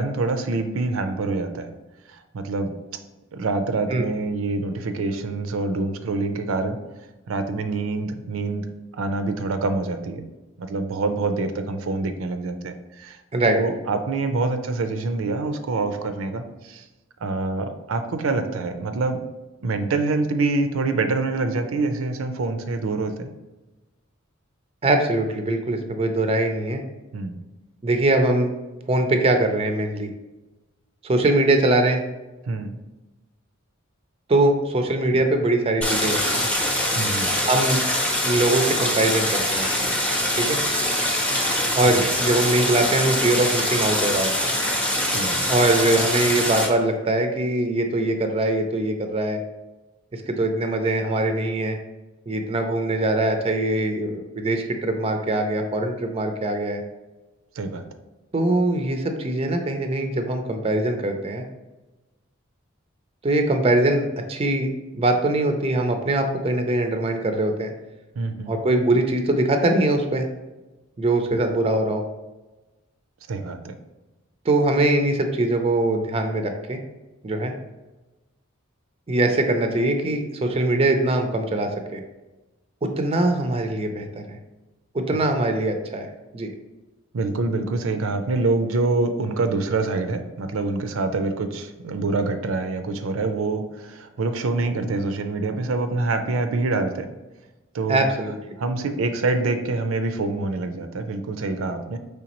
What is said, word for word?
थोड़ा स्लीप भी हैम्पर हो जाता है। मतलब रात-रात हुँ। में ये नोटिफ़िकेशंस और डूम स्क्रॉलिंग के कारण रात में नींद नींद आना भी थोड़ा कम हो जाती है। मतलब बहुत-बहुत देर तक हम फ़ोन देखने लग जाते हैं। तो राइट। आपने ये बहुत अच्छा सजेशन दिया उसको ऑफ करने का। अ, आपको क्या लगता है मतलब मेंटल हेल्थ भी थोड़ी बेटर होने लग जाती है जैसे-जैसे हम फ़ोन से दूर होते हैं? एब्सोल्युटली, बिल्कुल इसमें कोई दो राय ही नहीं है। हुँ, देखिए, अब हम फ़ोन पे क्या कर रहे हैं मेनली? सोशल मीडिया चला रहे हैं, हुँ, तो सोशल मीडिया पे बड़ी सारी चीज़ें होती हैं। हुँ, हम लोगों से कंपैरिज़न करते हैं, ठीक है? और जब हम नहीं चलाते हैं, हमें फ़ियर ऑफ मिसिंग आउट हो जाता है हुँ, और हमें ये बार-बार लगता है कि ये तो ये कर रहा है, ये तो ये कर रहा है, इसके तो इतने मज़े हैं, हमारे नहीं हैं। ये इतना घूमने जा रहा है, अच्छा ये विदेश की ट्रिप मार के आ गया, फॉरेन ट्रिप मार के आ गया है। सही बात है। तो ये सब चीज़ें ना कहीं न कहीं जब हम कंपैरिज़न करते हैं, तो ये कंपैरिज़न अच्छी बात तो नहीं होती, हम अपने आप को कहीं न कहीं अंडरमाइन कर रहे होते हैं हुँ, हुँ, और कोई बुरी चीज़ तो दिखाता नहीं है उसपे, जो उसके साथ बुरा हो रहा हो। सही बात है। तो हमें इन्हीं सब चीज़ों को ध्यान में रख के जो है, ये ऐसे करना चाहिए कि सोशल मीडिया इतना हम कम चला सकें, उतना हमारे लिए बेहतर है, उतना हमारे लिए अच्छा है। जी। बिल्कुल, बिल्कुल सही कहा आपने। लोग जो उनका दूसरा साइड है, मतलब उनके साथ अगर कुछ बुरा घट रहा है या कुछ हो रहा है, वो वो लोग शो नहीं करते हैं सोशल मीडिया पे, सब अपना हैप्पी-हैप्पी ही डालते हैं। तो एब्सोल्युटली। हम सिर्फ़ एक साइड देख के हमें भी फोमो होने लग जाता है, बिल्कुल सही कहा आपने।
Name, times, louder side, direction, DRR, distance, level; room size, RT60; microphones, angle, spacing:
voice 1, 0.0-1.7 2.1-2.7 3.3-6.8 7.3-8.7 8.9-10.2 10.6-16.8 17.2-19.2 19.6-23.3 27.1-27.3 32.4-32.8 36.9-37.3 41.9-42.0 45.1-45.4 57.6-57.8 68.1-68.5 73.3-73.7 85.1-85.2 87.1-97.1 97.7-98.0 98.6-102.0, right 3 dB, 80° right, 8 dB, 0.5 m, -26 dB
voice 2, 24.8-26.8 27.8-28.5 28.9-30.1 31.0-32.0 34.3-36.5 37.5-37.8 38.2-39.9 40.4-40.6 41.7-44.6 45.5-49.4 50.1-51.8 52.3-56.8 58.3-61.4 63.2-67.7 68.5-70.3 71.0-72.0 74.5-76.8 77.2-77.5 79.1-82.0 82.8-84.4 84.9-86.1 86.3-86.5 97.9-98.4, right 2 dB, 30° right, 6 dB, 0.5 m, -22 dB
Stream, 35.8-46.7, left 1 dB, 5° left, 0.7 m, -23 dB
5.0 x 3.4 x 2.9 m, 1.1 s
head